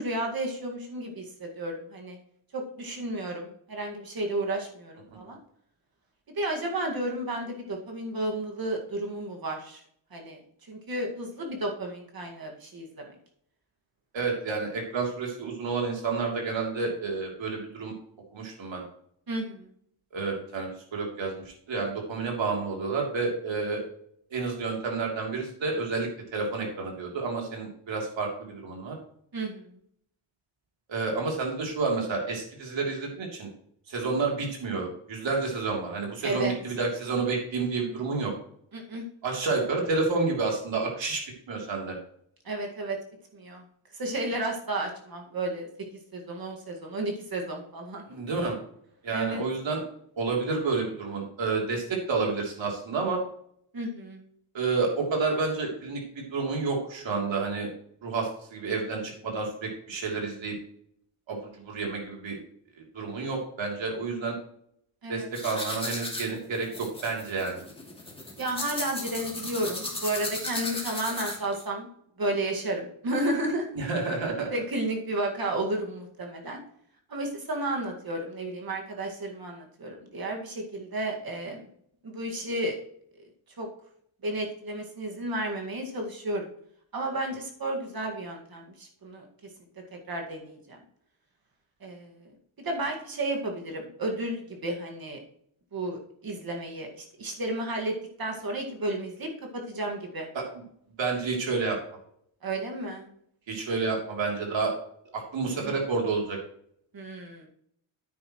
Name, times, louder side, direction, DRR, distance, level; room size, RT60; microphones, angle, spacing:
voice 1, 0.0-2.2 2.5-5.4 6.4-9.8 10.1-10.4 10.7-13.1 19.3-19.7 29.3-29.7 36.2-36.5 38.7-39.1 42.4-43.0 43.3-43.6 43.9-45.7 46.1-48.2 49.1-49.4 53.7-54.2 65.0-65.3 68.4-71.9 72.2-73.7 74.5-76.6 77.1-81.7 82.0-82.8 83.6-83.7 84.2-86.5 86.9-89.3 89.9-90.8 91.8-92.4 92.6-95.2 95.7-100.3 102.4-103.1 105.6-105.8 106.9-107.5, right 1 dB, 45° right, 1 dB, 2.1 m, -32 dB
voice 2, 14.1-17.9 18.3-18.8 20.1-21.3 21.7-23.8 24.3-29.0 30.9-33.5 33.9-38.3 39.2-41.2 41.5-42.0 48.1-48.6 49.0-49.8 50.2-53.2 54.5-57.7 58.0-60.5 61.3-62.4 62.9-64.3 65.1-67.6 73.7-74.5 100.3-100.4 101.0-101.8 103.5-104.7 105.1-106.4, right 4 dB, 65° right, 0 dB, 3.4 m, -30 dB
sound 1, 65.3-71.6, left 2 dB, 10° left, 2.4 m, -36 dB
9.5 x 9.4 x 3.1 m, 0.68 s
cardioid pair, 120°, 49 cm